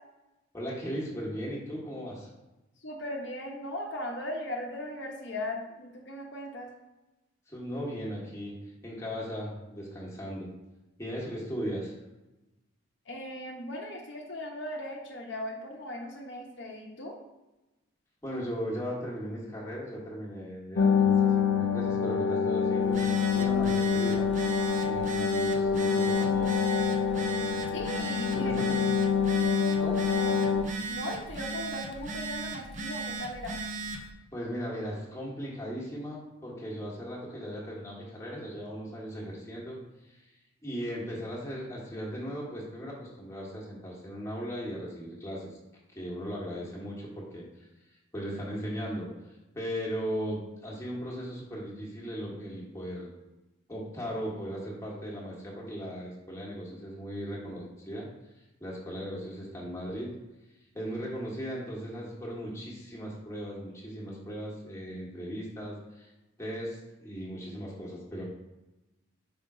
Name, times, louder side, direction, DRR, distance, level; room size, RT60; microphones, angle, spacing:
voice 1, 0.5-2.3 7.5-8.6 8.8-10.5 11.0-11.9 18.2-23.0 23.3-24.3 24.8-26.5 28.3-28.8 29.8-30.0 34.3-39.8 40.1-40.2 40.6-45.6 45.9-47.4 48.1-49.1 49.5-53.1 53.7-58.1 58.6-60.2 60.7-66.1 66.4-68.2, equal, 15° left, -5 dB, 1.4 m, -37 dB
voice 2, 2.8-6.7 13.1-17.2 27.7-28.5 30.9-33.6, left 1 dB, 60° left, -1 dB, 0.9 m, -38 dB
sound 1, 20.8-30.6, left 6 dB, 85° left, 0.5 m, -26 dB
Telephone, 22.8-34.1, right 3 dB, 40° right, 0.6 m, -37 dB
5.4 x 3.6 x 4.9 m, 1.0 s
head